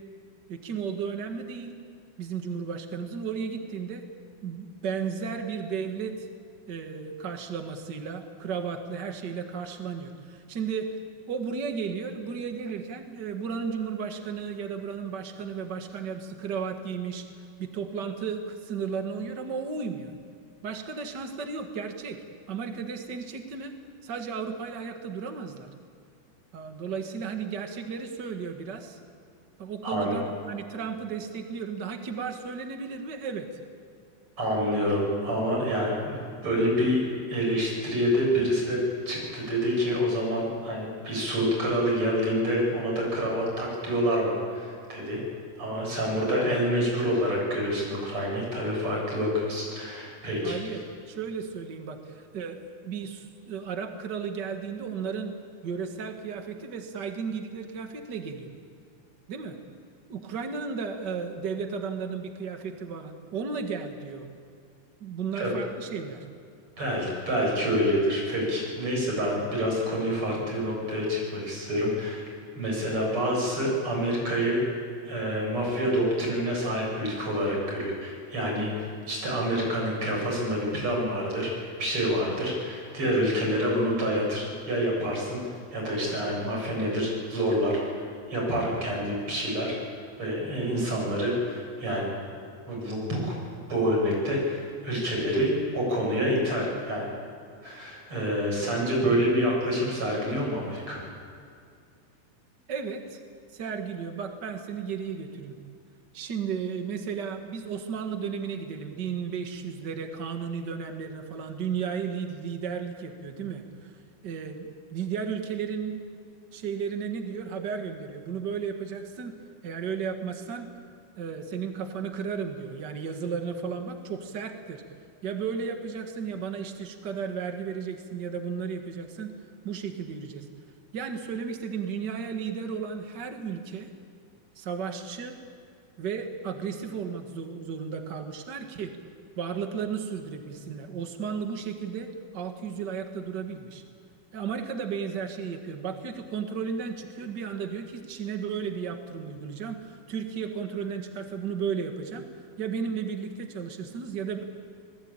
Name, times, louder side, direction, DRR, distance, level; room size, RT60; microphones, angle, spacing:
voice 1, 0.5-1.8 2.2-4.1 4.4-6.3 6.7-11.0 11.3-17.2 17.6-20.1 20.6-23.8 24.0-25.7 26.5-29.0 29.6-33.5 50.4-50.8 51.1-55.3 55.6-58.5 59.3-59.6 60.1-64.3 65.0-66.2 102.7-103.2 103.5-105.6 106.1-114.0 114.2-116.0 116.5-119.3 119.6-120.7 121.2-124.8 125.2-129.3 129.6-130.4 130.9-133.9 134.5-135.4 136.0-138.9 139.3-143.8 144.3-152.2 152.6-154.4, right 6 dB, 90° right, 5 dB, 0.9 m, -34 dB
voice 2, 29.8-30.2 34.4-37.0 37.3-38.8 39.1-45.2 45.6-50.6 65.3-65.5 66.8-72.2 72.5-74.6 75.1-85.4 85.7-88.0 88.3-89.7 90.2-92.2 92.7-93.3 93.7-97.1 97.6-101.0, equal, 30° right, -1 dB, 8.4 m, -27 dB
27.5 x 19.5 x 8.9 m, 2.3 s
omnidirectional pair, 4.8 m